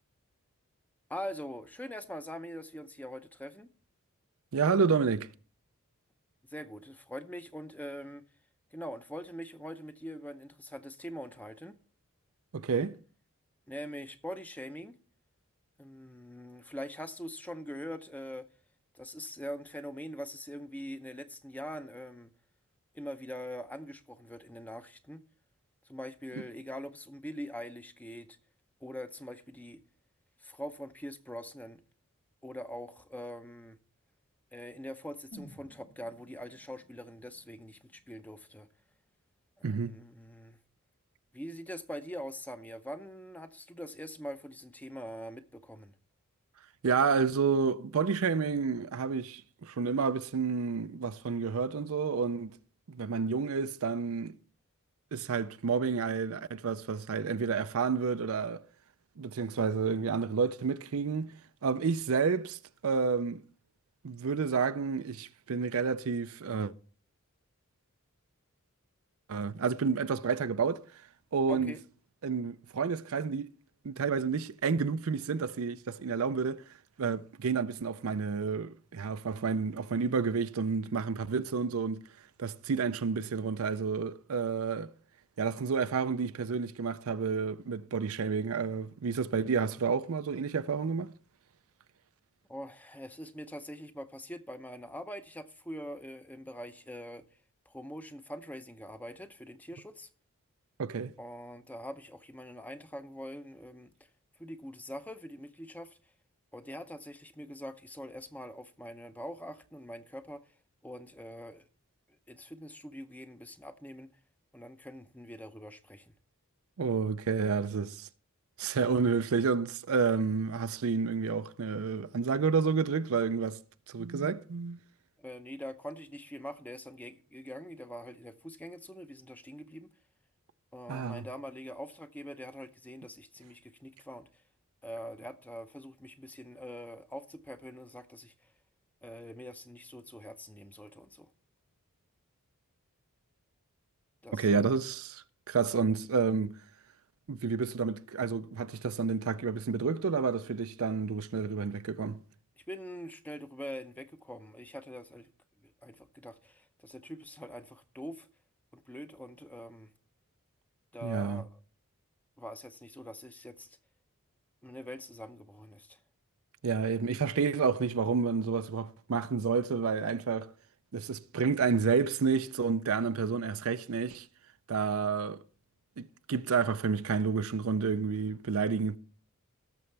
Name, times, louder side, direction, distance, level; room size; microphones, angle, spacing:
voice 1, 1.1-3.7 6.5-8.2 8.7-11.8 13.7-15.0 15.8-18.5 18.9-22.3 22.9-25.2 25.8-28.4 28.8-29.8 30.4-31.8 32.4-33.8 34.5-38.7 39.6-40.6 41.3-45.9 71.5-71.8 92.5-97.2 97.7-100.1 101.2-103.9 104.4-106.0 106.5-110.4 110.8-111.7 112.3-114.1 114.5-116.1 125.2-129.9 130.7-134.4 134.8-138.5 139.0-141.3 144.2-144.8 152.6-155.3 155.6-158.3 158.7-159.9 160.9-161.5 162.4-163.8 164.6-166.0, equal, 5° left, 0.6 m, -43 dB
voice 2, 4.5-5.3 12.5-13.0 39.6-40.0 46.8-52.6 52.9-54.4 55.1-58.6 59.2-61.3 61.6-63.4 64.0-66.7 69.3-71.1 71.3-71.7 72.2-73.5 73.8-76.7 77.0-82.0 82.4-84.9 85.4-91.1 100.8-101.1 116.8-118.1 118.6-123.6 123.9-124.8 130.9-131.2 144.3-146.5 147.3-152.2 161.0-161.4 166.6-170.5 170.9-174.3 174.7-175.4 176.0-179.0, right 5 dB, 70° right, 0.5 m, -30 dB
sound 1, 35.3-39.3 39.6-39.7, equal, 45° left, 1.9 m, -56 dB
17.5 x 6.9 x 3.3 m
head